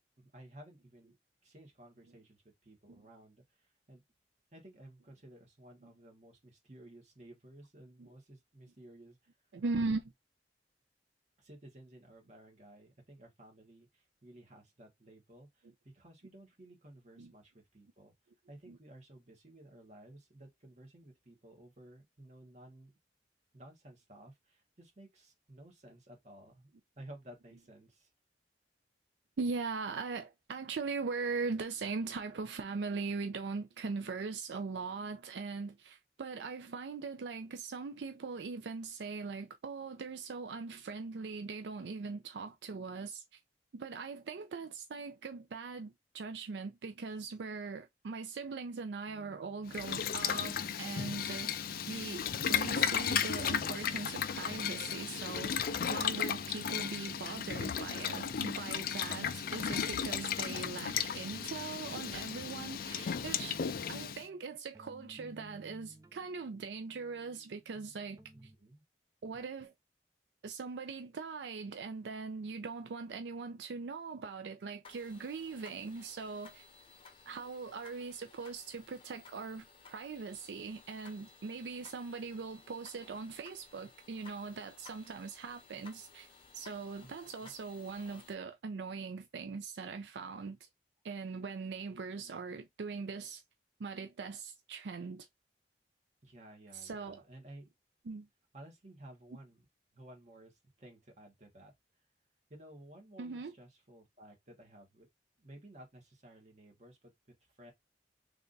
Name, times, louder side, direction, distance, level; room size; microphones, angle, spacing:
voice 1, 0.2-1.2 1.4-4.0 4.5-9.2 9.7-9.9 11.4-18.1 18.5-22.9 23.5-28.1 68.3-68.8 87.0-87.5 96.2-97.7 98.5-99.6 99.9-101.7 102.5-105.1 105.4-107.1 107.5-107.7, right 1 dB, 40° right, 1.3 m, -55 dB
voice 2, 9.5-10.0 17.2-17.3 18.7-18.8 29.4-43.4 43.7-63.6 63.9-68.5 69.2-69.7 70.4-76.7 77.3-86.3 86.5-90.7 91.0-93.4 93.8-95.3 96.7-97.2 98.1-98.3 103.2-103.5, right 4 dB, 80° right, 0.4 m, -41 dB
sound 1, 49.1-68.6, right 2 dB, 20° right, 0.4 m, -57 dB
Boiling, 49.7-64.2, left 8 dB, 55° left, 0.4 m, -35 dB
sound 2, 74.8-88.3, left 4 dB, 30° left, 0.8 m, -58 dB
3.4 x 2.5 x 3.8 m
head